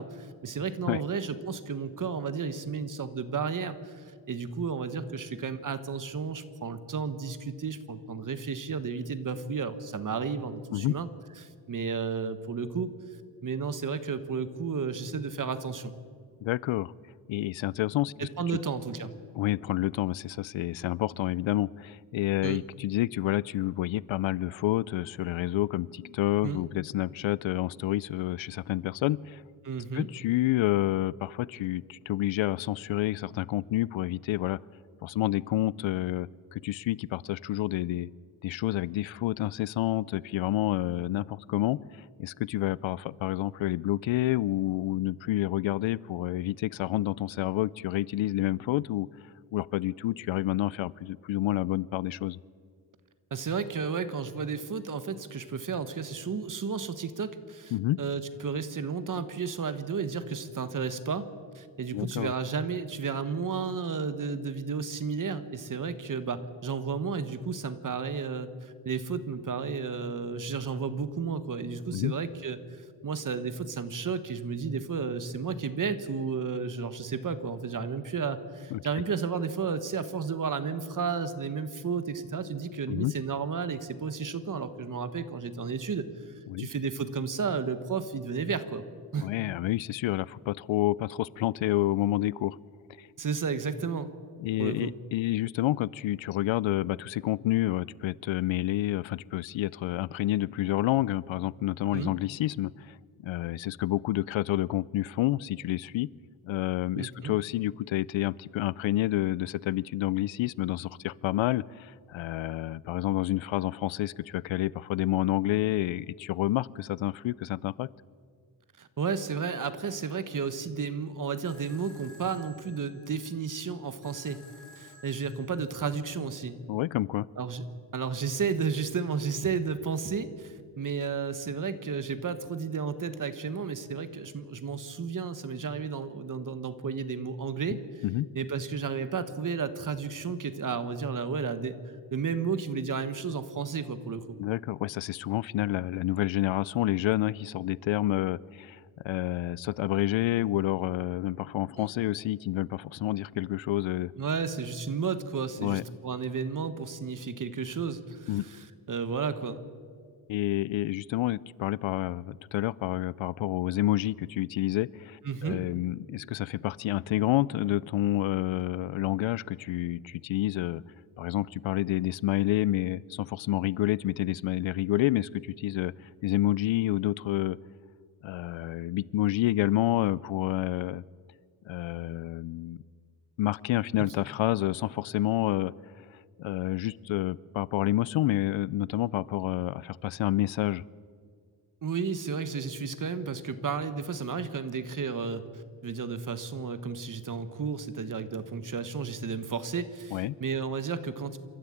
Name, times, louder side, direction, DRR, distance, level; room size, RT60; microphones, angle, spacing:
voice 1, 0.0-11.1 11.4-12.9 13.4-15.9 18.2-19.1 22.4-22.6 26.4-26.6 29.6-30.1 53.3-61.3 61.5-72.6 73.0-86.1 86.6-88.8 89.1-89.3 93.2-94.1 94.6-94.9 101.9-102.1 106.9-107.3 118.8-124.4 124.8-126.5 127.4-127.6 127.9-137.8 138.3-141.7 142.1-144.4 151.8-151.9 154.2-158.4 158.9-159.6 165.2-165.6 191.8-195.5 195.8-201.4, right 5 dB, 45° right, 12 dB, 1.4 m, -32 dB
voice 2, 16.4-16.9 17.3-18.3 19.4-29.4 29.9-34.6 35.0-38.1 38.4-41.8 42.2-49.1 49.5-52.4 57.7-58.0 61.9-62.3 71.9-72.1 78.7-78.8 82.9-83.1 86.5-86.7 89.2-92.6 93.0-93.1 94.4-103.0 103.2-106.1 106.4-117.9 126.7-127.3 138.0-138.3 144.4-148.8 149.0-154.1 155.6-155.8 158.3-158.4 160.3-170.8 171.2-175.3 175.6-175.9 176.2-177.6 178.2-181.0 181.7-182.8 183.4-185.7 186.4-190.8 200.1-200.3, left 15 dB, 85° left, 23 dB, 0.5 m, -29 dB
sound 1, 121.4-126.5, left 1 dB, ahead, 6.8 m, -56 dB
28.0 x 13.5 x 8.6 m, 2.1 s
cardioid pair, 115°, 45 cm